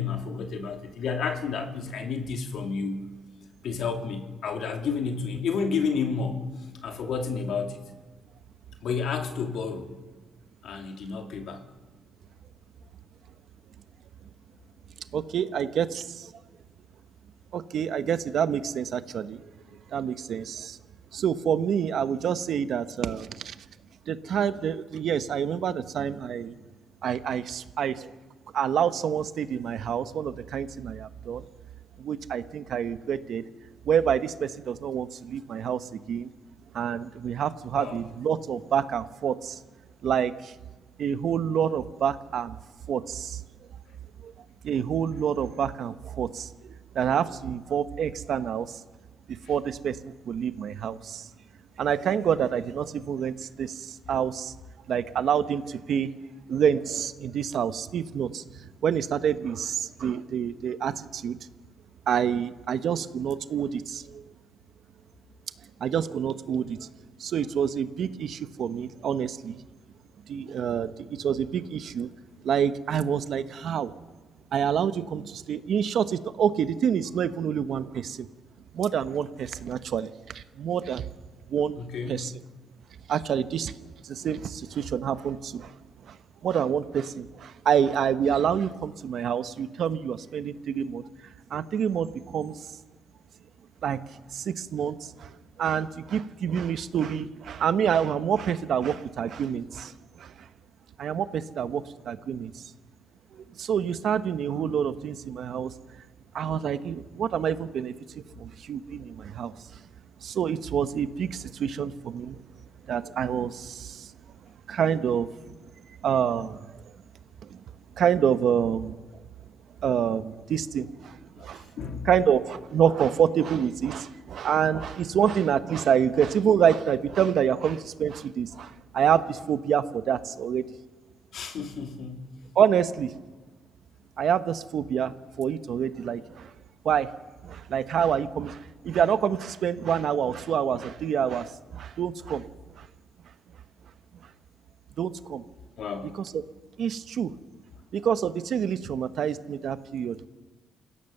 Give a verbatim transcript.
I forgot about it. If he had asked me that, please, I need this from you, please help me, I would have given it to him, even given him more and forgotten about it. But he asked to borrow and he did not pay back. Okay, I get. Okay, I get it. That makes sense. Actually, that makes sense. So for me, I would just say that uh, the time. The, yes, I remember the time I, I, I, I allowed someone stay in my house. One of the kind things I have done, which I think I regretted, whereby this person does not want to leave my house again, and we have to have a lot of back and forth, like a whole lot of back and forth. a whole lot of back and forth that I have to involve externals before this person will leave my house. And I thank God that I did not even rent this house, like allow him to pay rent in this house. If not, when he started his the, the, the attitude, I I just could not hold it. I just could not hold it. So it was a big issue for me, honestly. The, uh, the it was a big issue. Like I was like, how? I allowed you come to stay. In short, it's not okay. The thing is not even only one person, more than one person actually, more than one okay. person. Actually, this the same situation happened to more than one person. I I will allow you come to my house. You tell me you are spending three months, and three months becomes like six months, and you keep giving me story. I mean, I am one person that works with agreements. I am one person that works with agreements. So you start doing a whole lot of things in my house. I was like, what am I even benefiting from you being in my house? So it was a big situation for me that I was kind of, uh, kind of um, uh, this thing, kind of not comfortable with it. And it's one thing at least I regret. Even right now, if you tell me that you're coming to spend two days, I have this phobia for that already. Honestly. I have this phobia for it already. Like, why? Like, how are you coming? If you are not coming to spend one hour or two hours or three hours, don't come. Don't come. Wow. Because of, it's true. Because of the thing really traumatized me that period.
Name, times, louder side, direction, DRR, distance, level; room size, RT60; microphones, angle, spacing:
voice 1, 0.0-3.0 3.6-6.4 6.8-7.8 8.8-9.9 10.6-11.6 37.7-38.0 81.8-82.2 121.8-122.1 131.3-132.2 145.8-146.1, left 5 dB, 65° left, 5 dB, 2.5 m, -31 dB
voice 2, 15.1-16.3 17.5-19.4 19.9-20.8 21.1-23.6 24.1-26.6 27.0-28.1 28.5-31.4 32.0-33.4 33.8-36.3 36.7-39.6 40.0-40.5 41.0-42.6 42.9-43.4 44.2-44.3 44.6-48.8 49.3-51.3 51.8-54.5 54.9-56.1 56.5-58.4 58.8-61.4 62.1-64.2 65.8-66.9 67.2-69.6 70.3-72.1 72.4-73.9 74.5-78.3 78.7-81.1 81.5-81.8 82.1-82.3 83.1-83.7 84.0-85.7 86.0-86.2 86.4-91.0 91.5-92.7 93.8-94.0 94.3-95.3 95.6-100.5 101.0-102.6 103.3-105.7 106.3-109.8 110.2-112.4 112.9-114.1 114.7-115.3 116.0-116.7 117.4-117.6 118.0-119.0 119.8-121.7 122.0-130.6 132.5-133.2 134.2-136.5 136.8-137.1 137.4-142.4 142.8-142.9 145.0-145.4 146.1-146.4 146.8-147.3 147.9-150.2, right 8 dB, 55° right, 12 dB, 1.0 m, -27 dB
28.0 x 16.5 x 6.7 m, 1.2 s
cardioid pair, 150°, 0 cm